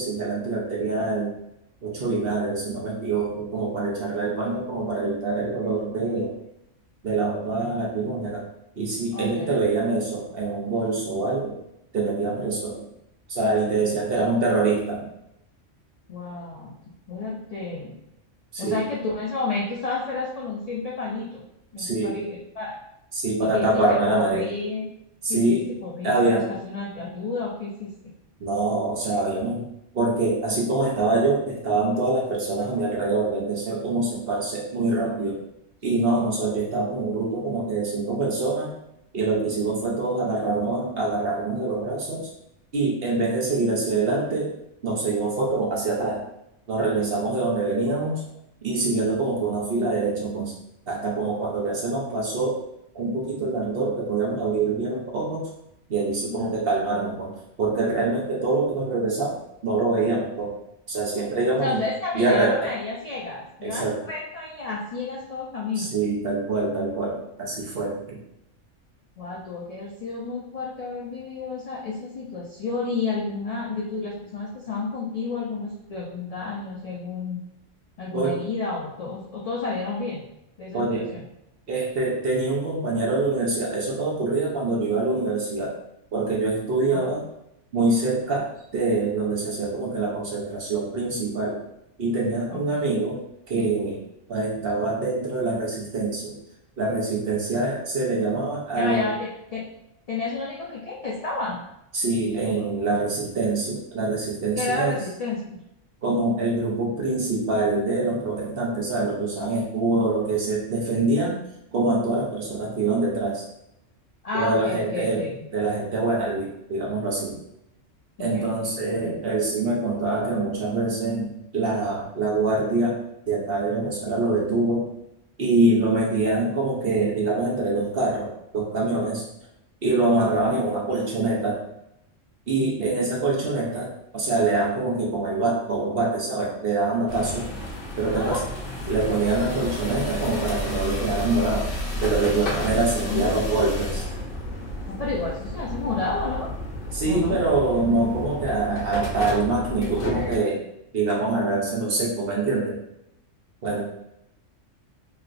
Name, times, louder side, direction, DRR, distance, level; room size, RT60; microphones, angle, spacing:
voice 1, 0.0-1.3 1.8-6.3 7.0-8.4 8.8-11.5 11.9-12.8 13.3-15.1 18.5-18.8 21.8-22.2 23.1-24.4 25.2-25.6 26.0-26.5 28.4-29.6 29.9-35.4 35.8-38.8 39.1-42.3 42.7-44.5 44.8-46.2 46.7-48.2 48.6-50.5 50.9-52.6 52.9-55.5 55.9-57.3 57.6-59.4 59.6-60.5 60.9-61.8 62.1-62.5 63.6-64.0 65.8-68.2 78.1-78.4 80.7-81.1 81.7-85.7 86.1-87.2 87.7-91.6 92.0-93.2 93.5-94.0 94.3-96.3 96.8-99.0 101.9-104.9 106.0-111.4 111.7-113.4 114.3-115.2 115.5-117.4 118.2-123.0 123.3-124.8 125.4-129.2 129.8-131.6 132.5-137.6 138.0-138.4 138.9-141.7 142.0-144.0 146.9-150.6 150.9-152.8 153.6-153.8, right 3 dB, 55° right, -4 dB, 1.0 m, -25 dB
voice 2, 9.1-9.6 14.1-14.4 16.1-16.7 17.1-18.0 18.6-21.4 21.7-22.8 23.4-24.9 25.3-28.1 56.3-56.6 61.6-65.9 69.2-77.4 78.0-80.3 80.6-81.2 86.9-87.1 92.5-92.9 98.8-99.7 100.1-101.6 104.6-105.6 114.2-115.5 118.2-118.7 119.0-119.2 138.1-138.4 143.0-143.5 144.9-146.5 147.0-147.4, left 3 dB, 70° left, -3 dB, 0.3 m, -31 dB
sound 1, 137.1-150.4, left 1 dB, 50° left, 0.8 m, -31 dB
3.1 x 2.8 x 2.5 m, 0.82 s
omnidirectional pair, 1.3 m